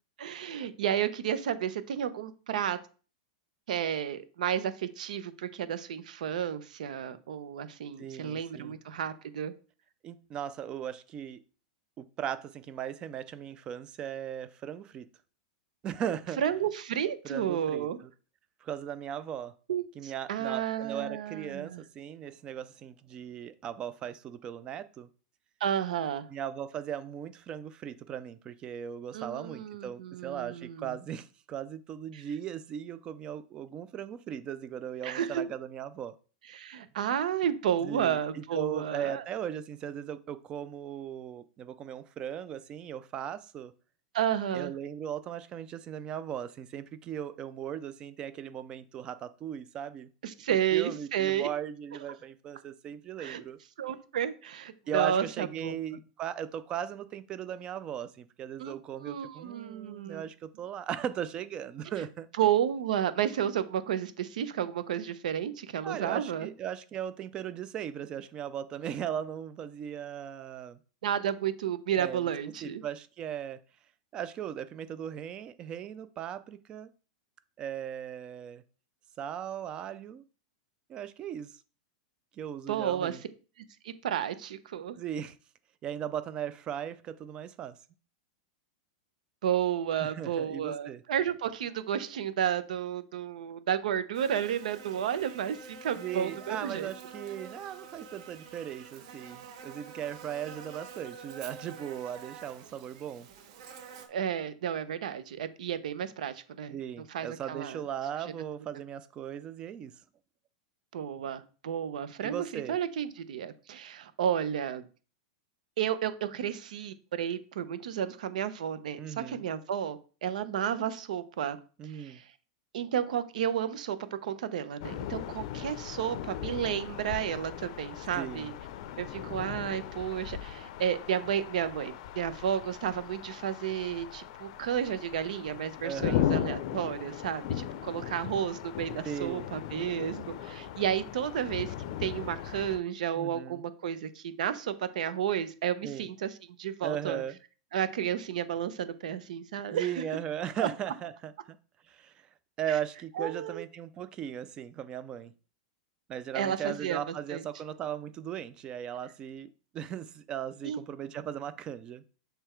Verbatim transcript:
E aí eu queria saber, você tem algum prato que é mais afetivo, porque é da sua infância, ou assim, você Sim, lembra sim. muito rápido? En nossa, eu acho que o prato, assim, que mais remete à minha infância é frango frito. Frango frito? Frango frito, por causa da minha avó, que Gente, minha na quando eu era criança, ah. assim, nesse negócio, assim, de avó faz tudo pelo neto Aham. minha avó fazia muito frango frito pra mim, porque eu gostava muito, então, sei lá, acho que Uhum. quase quase todo dia, assim, eu comia al algum frango frito, assim, quando eu ia almoçar na casa da minha avó. Ai, Sim, boa, então, eh, boa. até hoje, assim, se às vezes eu eu como eu vou comer um frango, assim, eu faço, eu Aham. lembro automaticamente, assim, da minha avó, assim, sempre que eu eu mordo, assim, tem aquele momento Ratatouille, sabe, do Sei, filme que ele sei. morde, ele vai pra infância, eu sempre lembro. Super. E eu acho que eu Nossa, cheguei boa. qua eu tô quase no tempero da minha avó, assim, porque às vezes eu como e eu fico: "Hum, eu Hum. acho que eu tô lá, tô chegando". Boa, mas você usa alguma coisa específica, alguma coisa diferente que ela Olha, eu acho usava? que eu acho que é o tempero de sempre, assim, acho que minha avó também ela não fazia Nada muito é, muito específico, mirabolante. acho que é acho que eu uso, é pimenta do rei reino, páprica, eh, sal, alho, eu acho que é isso, que eu uso Boa, geralmente. simples e prático. Sim, e ainda bota na air fryer, fica tudo mais fácil. Boa, E boa. você? Perde um pouquinho do gostinho da do do da gordura ali, né, do óleo, mas fica bom Sim. do Ah, mesmo mas eu acho jeito. que não, não faz tanta diferença, assim, eu sinto que a air fryer ajuda bastante já, tipo, a deixar um sabor bom. É, não, é verdade, é e é bem mais prático, né, não Sim, faz eu só deixo aquela lá, sujeira vou toda. fazer minhas coisas e é isso. Boa, boa, E frango frito, você? olha quem diria. Olha, eu eu eu cresci, morei por muitos anos com a minha avó, né, só que a Uhum. minha avó, ela amava sopa. Hum. Então qual e eu amo sopa por conta dela, né, então qualquer sopa me lembra ela também, Sim. sabe. Eu fico: "Ai, poxa", eh, minha mãe minha mãe, minha avó gostava muito de fazer, tipo, canja de galinha, mas versões Aham. aleatórias, sabe, tipo, colocar arroz no meio da Sim. sopa mesmo. E aí toda vez que tem uma canja ou Uhum. alguma coisa que na sopa tem arroz, aí eu me Sim. sinto, assim, de volta Aham. a criancinha balançando o pé, assim, sabe. Sim, aham. É, eu acho que canja também tem um pouquinho, assim, com a minha mãe. Mas Ela geralmente, às vezes, fazia ela fazia só bastante. quando eu estava muito doente, aí ela se ela se comprometia a fazer uma canja.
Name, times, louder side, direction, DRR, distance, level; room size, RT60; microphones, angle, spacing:
voice 1, 0.2-2.8 3.7-9.5 16.4-18.0 19.7-21.8 25.6-26.3 29.1-30.9 32.1-32.2 35.0-35.4 36.5-39.2 44.1-44.7 50.2-51.5 53.2-53.4 53.8-55.7 58.6-58.7 59.0-60.2 62.4-66.5 71.0-72.8 82.7-83.2 83.8-85.0 89.4-96.9 104.1-106.8 107.1-107.8 110.9-114.8 115.8-121.6 121.9-122.3 122.7-128.5 129.0-141.7 142.0-147.2 147.7-150.0 150.6-150.7 152.7-152.8 153.2-153.6 156.3-157.0 157.3-157.4 160.6-160.8, right 9 dB, 80° right, 13 dB, 0.7 m, -32 dB
voice 2, 8.0-8.8 10.0-11.4 12.0-15.1 15.8-16.4 17.2-18.1 18.6-19.5 20.0-25.1 26.3-36.1 37.8-43.7 44.5-50.1 50.5-53.6 54.9-62.3 65.8-70.8 72.0-72.3 72.6-73.6 74.1-76.9 77.6-78.6 79.2-80.2 80.9-81.5 82.4-83.2 85.0-85.4 85.8-87.8 90.0-91.0 95.9-103.3 106.7-109.9 112.2-112.8 119.0-119.4 121.8-122.2 128.2-128.5 135.8-136.3 139.0-139.5 143.2-143.6 145.8-146.0 146.8-147.4 149.7-151.6 151.9-152.1 152.6-155.3 156.1-159.5 159.7-162.0, right 9 dB, 20° right, 14 dB, 0.4 m, -38 dB
Buzz, 94.1-104.1, right 5 dB, 50° right, 1.1 m, -47 dB
sound 1, 124.8-142.8, left 11 dB, 50° left, 0.5 m, -37 dB
6.8 x 3.3 x 4.4 m, 0.37 s
supercardioid pair, 160°, 4 cm